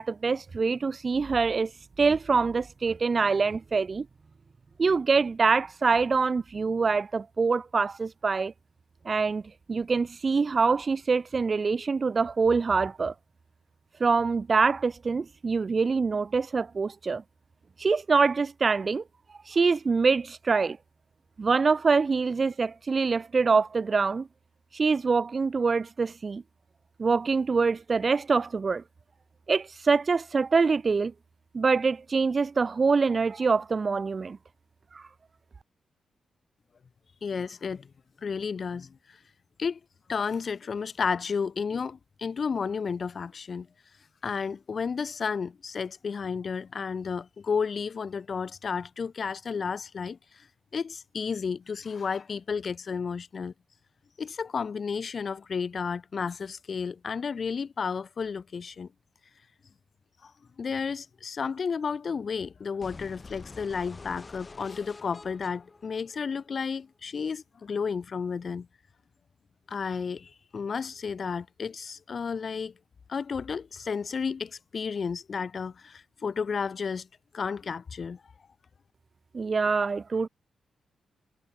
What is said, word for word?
the best way to see her is still from the Staten Island ferry. You get that side on view as the boat passes by, and you can see how she sits in relation to the whole harbor. From that distance, you really notice her posture. She's not just standing, she's mid stride. One of her heels is actually lifted off the ground. She is walking towards the sea, walking towards the rest of the world. It's such a subtle detail, but it changes the whole energy of the monument. Yes, it really does. It turns it from a statue in your, into a monument of action. And when the sun sets behind her and the gold leaf on the torch starts to catch the last light, it's easy to see why people get so emotional. It's a combination of great art, massive scale, and a really powerful location. There's something about the way the water reflects the light back up onto the copper that makes her look like she's glowing from within. I must say that it's uh, like a total sensory experience that a photograph just can't capture. Yeah, I totally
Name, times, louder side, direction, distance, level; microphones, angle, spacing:
voice 1, 0.0-1.7 2.0-4.1 4.8-8.5 9.0-9.4 9.7-13.1 14.0-17.2 17.8-19.0 19.5-20.8 21.4-24.3 24.7-26.4 27.0-28.8 29.5-31.1 31.5-34.4 34.9-35.0 79.3-80.3, right 4 dB, 45° right, 0.8 m, -25 dB
voice 2, 37.2-37.9 38.2-39.2 39.6-39.8 40.1-43.7 44.2-50.4 50.7-53.5 54.2-58.9 60.2-60.3 60.6-68.7 69.7-72.7 73.1-77.1 77.3-78.2, left 5 dB, 55° left, 0.8 m, -32 dB
sound 1, 62.8-66.8, left 3 dB, 35° left, 4.3 m, -47 dB
supercardioid pair, 55°, 0 cm